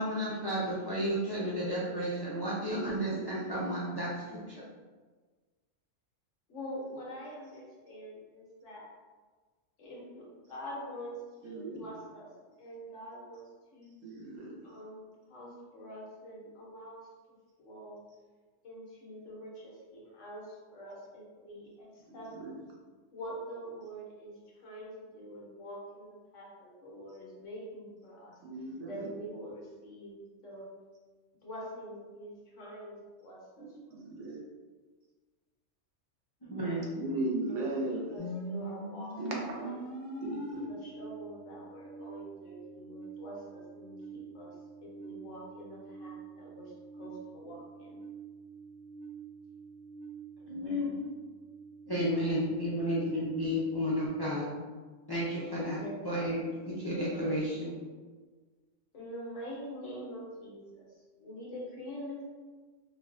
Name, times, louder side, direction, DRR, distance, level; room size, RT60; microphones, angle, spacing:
voice 1, 0.0-4.6 36.4-36.9 50.5-51.0 51.9-54.5 55.1-57.8, equal, 40° left, -8 dB, 0.3 m, -32 dB
voice 2, 2.7-3.5 11.4-11.9 14.0-14.6 22.1-22.7 28.4-29.1 33.6-34.4 37.0-38.1 39.2-39.7 40.2-40.7, right 2 dB, 75° right, -2 dB, 1.0 m, -37 dB
voice 3, 6.5-8.9 9.8-12.3 12.6-13.4 13.7-13.9 14.6-15.0 15.3-17.1 17.6-18.0 18.6-22.3 23.1-28.4 28.9-30.7 31.4-33.8 37.5-39.1 39.6-39.7 40.7-44.6 44.8-48.0 55.5-56.1 58.9-62.2, equal, 75° left, -4 dB, 1.3 m, -45 dB
sound 1, 38.2-54.1, right 2 dB, 20° left, 1.2 m, -45 dB
4.6 x 2.3 x 2.4 m, 1.4 s
omnidirectional pair, 1.3 m